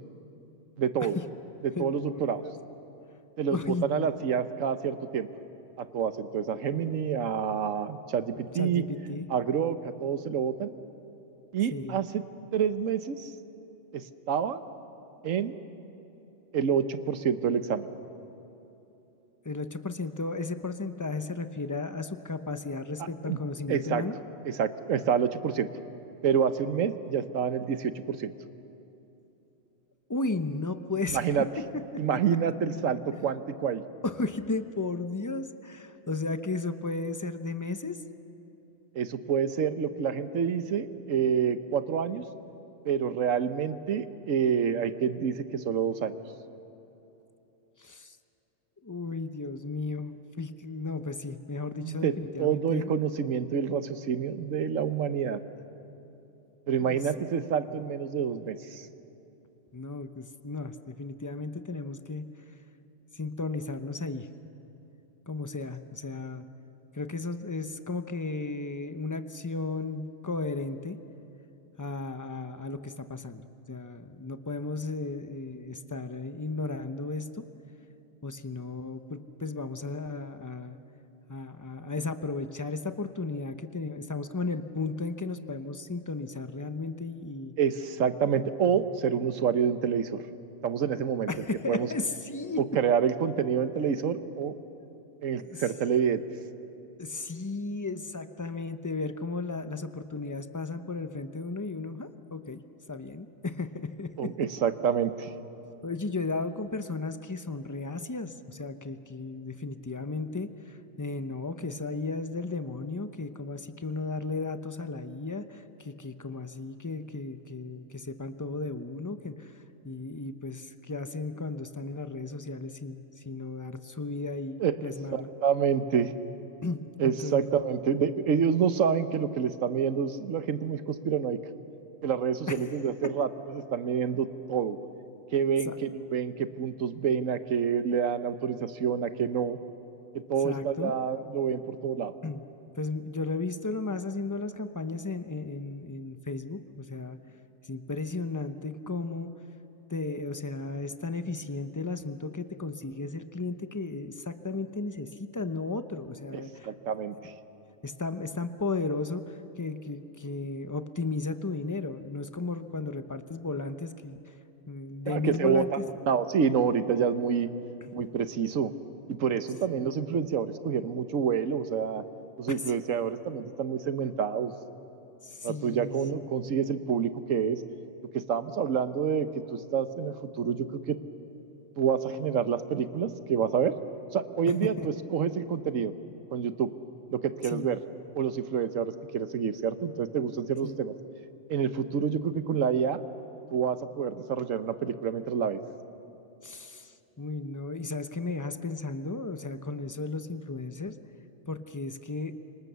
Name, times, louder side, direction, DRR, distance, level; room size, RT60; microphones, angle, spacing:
voice 1, 0.8-1.2 1.6-2.4 3.4-5.3 5.8-8.8 9.3-10.7 11.5-12.2 12.5-13.3 13.9-14.6 15.2-15.6 16.5-17.9 23.3-23.4 23.7-24.0 24.4-25.7 26.2-28.3 31.1-31.5 32.0-33.8 38.9-42.2 42.8-46.2 51.8-52.1 52.4-55.4 56.7-58.9 87.6-90.2 90.6-91.3 91.7-91.9 92.7-94.5 95.2-96.2 104.2-105.3 124.6-124.7 125.1-126.1 127.0-131.4 132.0-134.8 135.3-139.6 140.3-142.1 156.6-157.3 165.1-165.6 166.1-167.5 167.9-168.7 169.1-172.0 172.4-174.5 175.4-177.6 178.1-181.0 181.8-183.7 184.1-185.9 186.3-186.7 187.1-187.8 188.1-190.9 191.5-193.0 193.5-195.6, right 7 dB, 75° right, 11 dB, 1.3 m, -28 dB
voice 2, 1.8-2.5 3.5-4.1 8.5-9.3 11.7-12.0 19.4-24.2 30.1-31.5 34.0-38.0 47.8-48.2 48.8-52.9 56.8-57.0 59.7-62.2 63.1-64.3 65.3-66.4 66.9-71.0 71.8-77.4 78.2-80.8 81.3-87.5 91.3-92.6 95.4-95.6 97.0-102.6 102.9-104.3 105.8-119.5 119.8-125.3 126.6-127.6 132.5-132.6 133.0-133.1 135.6-135.8 140.4-141.0 142.2-142.4 142.8-147.2 147.7-149.3 149.9-156.7 157.8-164.2 164.7-165.8 169.7-169.8 175.2-176.0 184.6-184.9 187.4-187.7 190.6-190.8 196.4-200.9 201.5-202.3, left 3 dB, 15° left, 9 dB, 0.7 m, -34 dB
30.0 x 25.5 x 6.9 m, 2.9 s
omnidirectional pair, 1.4 m